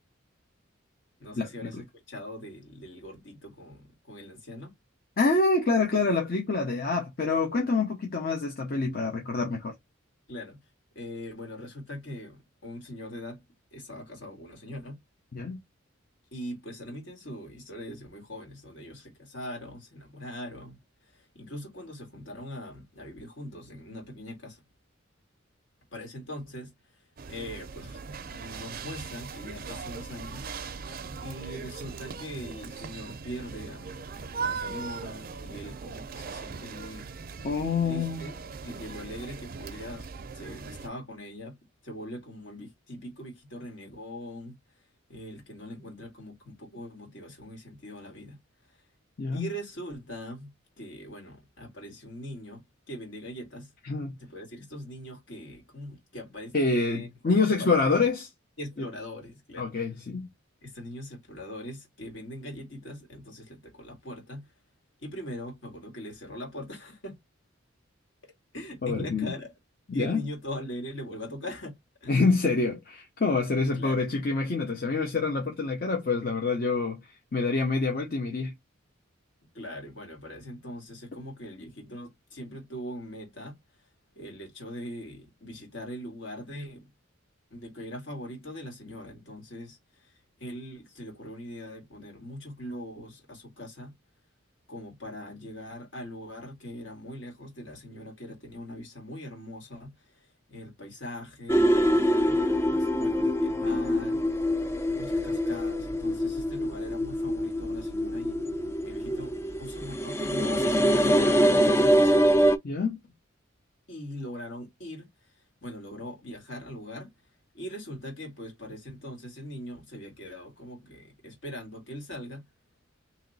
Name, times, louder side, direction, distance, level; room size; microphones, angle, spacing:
voice 1, 1.2-4.7 10.3-10.6 11.0-13.4 13.7-15.0 16.3-24.6 25.9-27.0 27.3-28.0 28.3-30.9 31.2-34.0 34.4-37.1 37.8-38.4 38.6-40.1 40.3-41.6 41.8-44.6 45.1-48.4 48.7-48.8 49.3-53.7 54.2-58.1 58.6-59.7 60.6-64.5 65.0-67.2 68.2-69.5 69.9-71.7 72.0-72.2 73.7-74.1 79.5-83.6 84.1-86.9 87.5-93.9 94.7-104.3 104.9-108.4 108.8-112.3 113.9-117.1 117.5-122.4, equal, 65° left, 1.8 m, -41 dB
voice 2, 5.2-9.7 15.3-15.6 37.4-38.3 49.2-49.5 53.8-54.1 56.5-58.3 59.6-60.3 68.8-69.3 69.9-70.3 72.1-78.5 112.6-113.0, left 3 dB, 50° left, 0.7 m, -26 dB
sound 1, 27.2-40.9, right 5 dB, 45° right, 0.5 m, -39 dB
sound 2, 101.5-112.6, equal, 15° left, 0.3 m, -24 dB
3.0 x 2.8 x 4.0 m
head